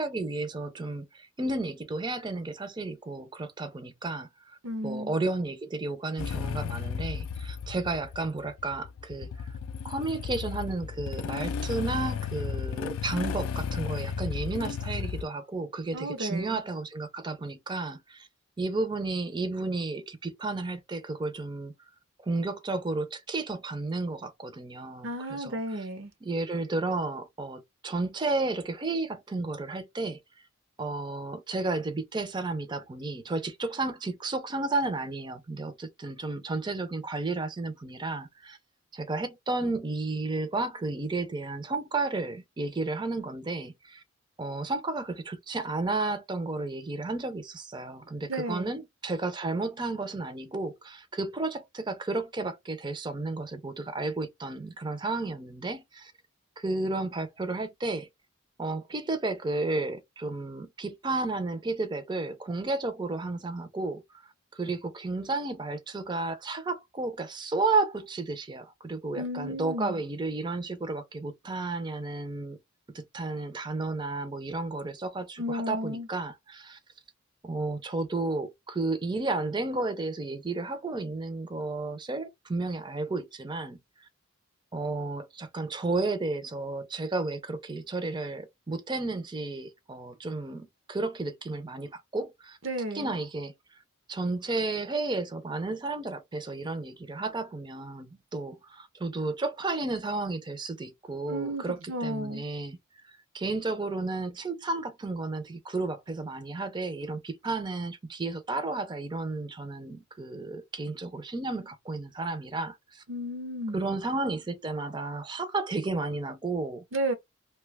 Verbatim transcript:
하기 위해서 좀 힘든 얘기도 해야 되는 게 사실이고 그렇다 보니까 뭐 음. 어려운 얘기들이 오가는 경우가 많은데 제가 약간 뭐랄까 그 커뮤니케이션 하는 그 말투나 그 방법 같은 거에 약간 예민한 스타일이기도 하고 그게 되게 어 네. 중요하다고 생각하다 보니까 이 부분이 이분이 이렇게 비판을 할 때 그걸 좀 공격적으로 특히 더 받는 것 같거든요. 아 그래서 네. 예를 들어 어 전체 이렇게 회의 같은 거를 할 때 어 제가 이제 밑에 사람이다 보니 저희 직속 상 직속 상사는 아니에요. 근데 어쨌든 좀 전체적인 관리를 하시는 분이라 제가 했던 일과 그 일에 대한 성과를 얘기를 하는 건데 어 성과가 그렇게 좋지 않았던 거를 얘기를 한 적이 있었어요. 근데 네. 그거는 제가 잘못한 것은 아니고 그 프로젝트가 그렇게밖에 될 수 없는 것을 모두가 알고 있던 그런 상황이었는데 그런 발표를 할 때 어 피드백을 좀 비판하는 피드백을 공개적으로 항상 하고 그리고 굉장히 말투가 차갑고 그러니까 쏘아붙이듯이 해요. 그리고 약간 "너가 왜 음. 일을 이런 식으로밖에 못하냐."는 듯한 단어나 뭐 이런 거를 써 가지고 하다 음. 보니까 어 저도 그 일이 안 된 거에 대해서 얘기를 하고 있는 것을 분명히 알고 있지만 어 약간 저에 대해서 제가 왜 그렇게 일 처리를 못했는지 어 좀 그렇게 느낌을 많이 받고 네. 특히나 이게 전체 회의에서 많은 사람들 앞에서 이런 얘기를 하다 보면 또 저도 쪽팔리는 상황이 될 수도 있고 음 그렇기 그쵸. 때문에 개인적으로는 칭찬 같은 거는 되게 그룹 앞에서 많이 하되 이런 비판은 좀 뒤에서 따로 하자 이런 저는 그 개인적으로 신념을 갖고 있는 사람이라 음. 그런 상황이 있을 때마다 화가 되게 많이 나고 네.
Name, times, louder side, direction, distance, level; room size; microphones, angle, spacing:
voice 1, 0.0-4.6 4.8-9.6 9.8-18.3 18.6-21.7 22.2-25.8 26.2-30.2 30.8-38.6 38.9-44.0 44.4-56.1 56.6-58.1 58.6-72.6 72.9-76.8 77.4-84.1 84.7-92.6 92.9-93.5 94.1-102.8 103.3-113.0 113.7-116.8, right 3 dB, 20° right, 0.4 m, -32 dB
voice 2, 4.6-5.1 15.9-16.6 25.0-26.1 48.3-48.7 69.1-70.0 75.4-76.1 92.6-93.1 101.3-102.4 113.1-113.9 116.9-117.1, right 1 dB, 65° right, 0.6 m, -33 dB
Motorcycle / Engine starting, 6.2-15.3, left 6 dB, 90° left, 0.3 m, -34 dB
2.7 x 2.2 x 3.3 m
head